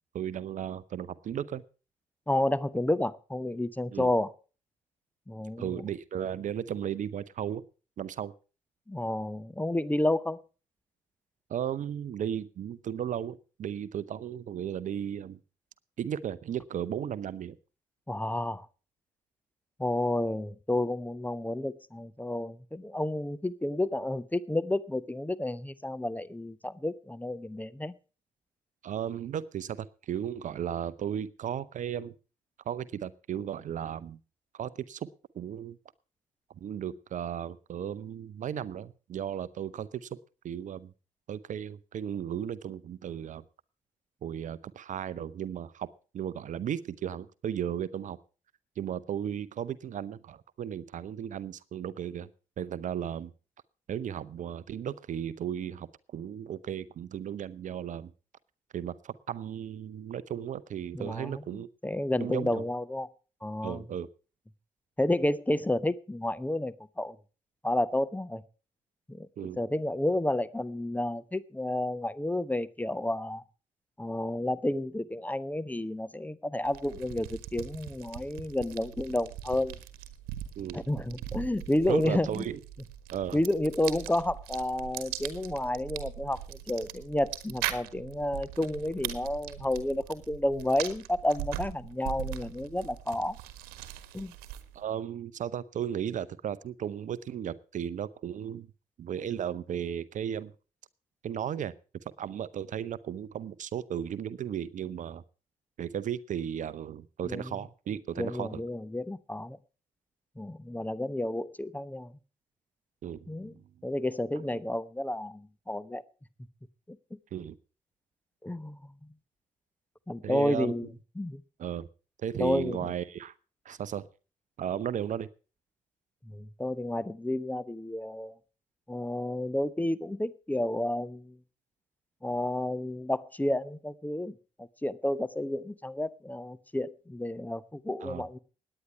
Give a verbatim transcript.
Tôi đang ờ, tôi đang học tiếng Đức á. Ồ, đang học tiếng Đức à? Không định đi sang Ừ, châu Âu à? ừ Ồ, định là đi nói chung là đi qua châu Âu á, năm sau. ồ, ông định đi lâu không? Ờm, đi cũng tương đối lâu á. Đi tôi toán tôi nghĩ là đi um, ít nhất là ít nhất cỡ bốn năm năm vậy á. Wow, ôi, tôi cũng muốn mong muốn được sang châu Âu. Thế ông thích tiếng Đức à? Ừ, thích nước Đức với tiếng Đức này hay sao mà lại chọn Đức là nơi điểm đến thế? Ờm, Đức thì sao ta, kiểu gọi là tôi có cái um, có cái gì ta, kiểu gọi là có tiếp xúc cũng cũng được ờ, cỡ mấy năm nữa, do là tôi có tiếp xúc kiểu um, với cái cái ngôn ngữ nói chung cũng từ ờ, hồi ờ, cấp hai rồi, nhưng mà học nhưng mà gọi là biết thì chưa hẳn, tới giờ cái tôi mới học. Nhưng mà tôi có biết tiếng Anh đó, có có cái nền tảng tiếng Anh sẵn đâu kìa kìa, nên thành ra là nếu như học ờ, tiếng Đức thì tôi học cũng ok, cũng tương đối nhanh, do là về mặt phát âm nói chung á, thì tôi thấy nó Nó cũng sẽ gần giống tương giống đồng nhau. nhau đúng không? Ờ, Ừ, ừ. thế thì cái cái sở thích ngoại ngữ này của cậu quá là tốt rồi. Ừ. Sở thích ngoại ngữ mà lại còn ờ, thích ờ, ngoại ngữ về kiểu ờ, ờ, Latin từ tiếng Anh ấy thì nó sẽ có thể áp dụng cho nhiều thứ tiếng nói gần giống tương đồng hơn. Ừ. Ví dụ Trước như là tôi ờ, ví dụ như tôi cũng có học ờ, tiếng nước ngoài đấy, nhưng mà tôi học như kiểu tiếng Nhật hoặc là tiếng ờ, Trung ấy thì nó hầu như nó không tương đồng mấy, phát âm nó khác hẳn nhau nên là nó rất là khó. ờm, sao ta, tôi nghĩ là thực ra tiếng Trung với tiếng Nhật thì nó cũng về ấy, là về cái um, cái nói nha, về phát âm á, tôi thấy nó cũng có một số từ giống giống tiếng Việt, nhưng mà về cái viết thì ờ, tôi thấy nó Ừ, khó, viết tôi thấy nó đúng khó rồi, thật. đúng rồi, rất là khó đấy. Ừ, và là rất nhiều bộ chữ khác nhau. Ừ. Ừ. Thế thì cái sở thích này của ông rất là ổn đấy. Ừ. Còn Thế tôi um, thì ờ, thế tôi thì thì ngoài sao sao Ờ, ông nói đi, ông nói đi. ừ, tôi thì ngoài tập gym ra thì ờ, ờ, đôi khi cũng thích kiểu ờ, ờ, đọc truyện các thứ. Đọc truyện, tôi có xây dựng một trang web ờ, truyện để ờ, phục vụ cho Ờ, mọi người.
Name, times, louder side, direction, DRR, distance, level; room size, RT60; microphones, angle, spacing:
voice 1, 0.1-1.6 3.9-4.1 5.6-7.6 8.0-8.3 11.5-15.4 16.0-17.6 28.8-32.1 32.7-34.2 34.5-35.1 35.3-35.8 36.6-40.1 40.4-40.9 41.3-43.4 44.2-45.9 46.1-48.2 48.8-52.3 52.6-53.3 53.9-58.1 58.7-61.7 62.2-62.6 63.6-64.1 69.4-69.6 80.6-80.9 81.9-82.6 83.1-83.4 94.7-98.7 99.0-100.5 101.2-101.7 102.2-105.2 105.8-108.6 113.0-113.2 117.3-117.6 120.2-120.7 121.6-121.8 122.2-123.3 123.6-124.1 124.6-125.3 138.0-138.2, right 9 dB, 45° right, 18 dB, 0.8 m, -35 dB
voice 2, 2.3-4.3 5.3-5.8 8.9-10.4 18.1-18.7 19.8-27.9 60.9-63.1 63.4-63.8 65.0-67.2 67.6-68.4 69.1-73.4 74.0-79.8 80.7-82.4 83.3-93.4 94.1-94.3 107.2-107.6 108.2-109.6 110.4-112.1 113.3-113.5 113.8-116.0 118.4-118.9 120.1-120.9 121.2-121.4 122.4-122.9 126.3-128.3 128.9-131.4 132.2-138.4, left 1 dB, 10° left, 17 dB, 1.0 m, -31 dB
sound 1, 76.6-94.8, right 12 dB, 65° right, 1.4 m, -41 dB
18.0 x 10.0 x 4.6 m, 0.35 s
figure-of-eight pair, 40°, 18 cm